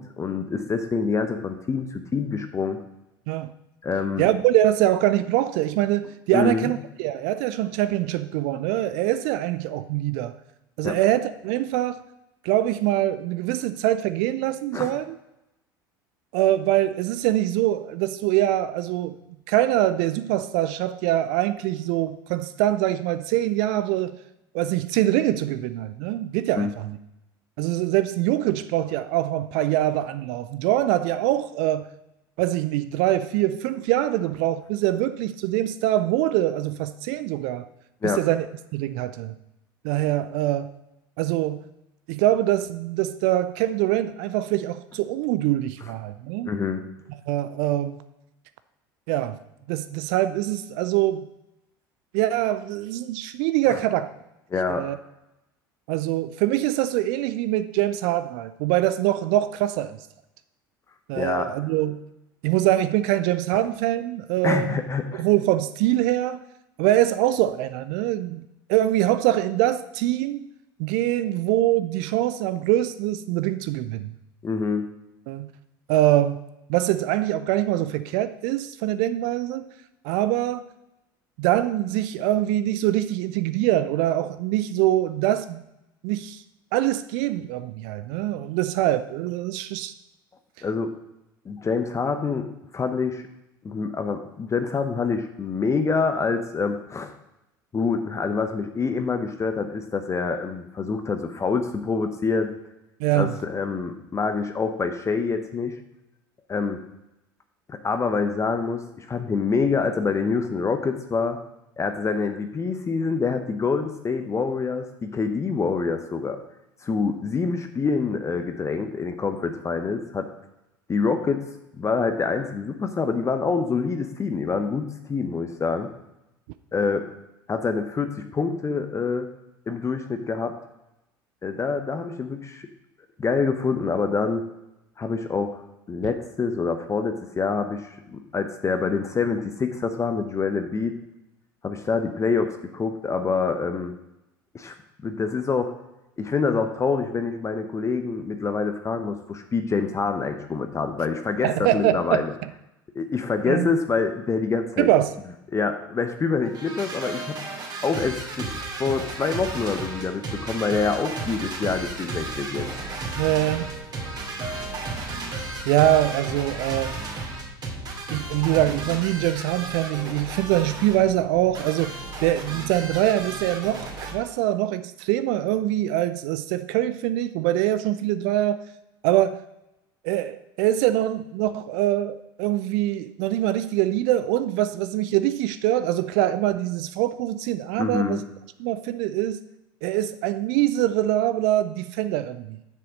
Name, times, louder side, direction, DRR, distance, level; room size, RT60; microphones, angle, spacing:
voice 1, 0.0-2.8 3.8-4.3 6.3-6.7 10.8-11.0 14.7-14.9 26.6-26.7 38.0-38.2 46.4-46.8 53.7-53.8 54.5-54.9 61.1-61.5 63.5-63.6 64.4-65.2 74.4-74.9 90.6-90.9 91.4-92.5 92.7-93.3 93.6-97.1 97.7-102.6 103.1-105.8 106.5-106.8 107.7-111.4 111.8-116.4 116.8-120.3 120.9-121.4 121.7-125.9 126.7-127.1 127.5-129.3 129.7-130.6 131.4-132.7 133.2-134.4 135.0-135.6 135.9-140.9 141.6-143.9 144.5-144.7 145.0-145.7 146.2-152.3 152.9-154.9 155.5-157.4 157.8-162.7 164.0-164.1 187.8-188.2, left 4 dB, 25° left, 7 dB, 0.8 m, -26 dB
voice 2, 4.2-10.3 10.8-12.0 12.4-15.2 16.3-19.2 19.5-24.2 24.5-27.0 27.6-31.9 32.4-37.6 38.0-38.5 38.7-39.3 39.8-40.7 41.2-41.6 42.1-46.5 47.3-48.0 49.1-49.4 49.7-51.3 52.1-54.1 54.7-55.0 55.9-60.0 61.1-62.0 62.4-64.8 65.2-66.4 66.8-68.4 68.7-70.5 70.8-74.1 75.3-75.5 75.9-76.4 76.7-79.7 80.0-80.6 81.4-85.6 86.0-86.4 86.7-89.9 103.0-103.3 151.4-152.5 153.5-153.7 154.8-155.1 163.2-163.7 165.7-167.0 168.1-178.6 179.0-179.4 180.0-188.2 188.6-189.4 189.8-192.6, right 14 dB, 60° right, 13 dB, 0.4 m, -23 dB
sound 1, 156.4-174.1, right 3 dB, 35° right, 2.4 m, -34 dB
7.4 x 6.7 x 5.2 m, 0.90 s
figure-of-eight pair, 70°, 12 cm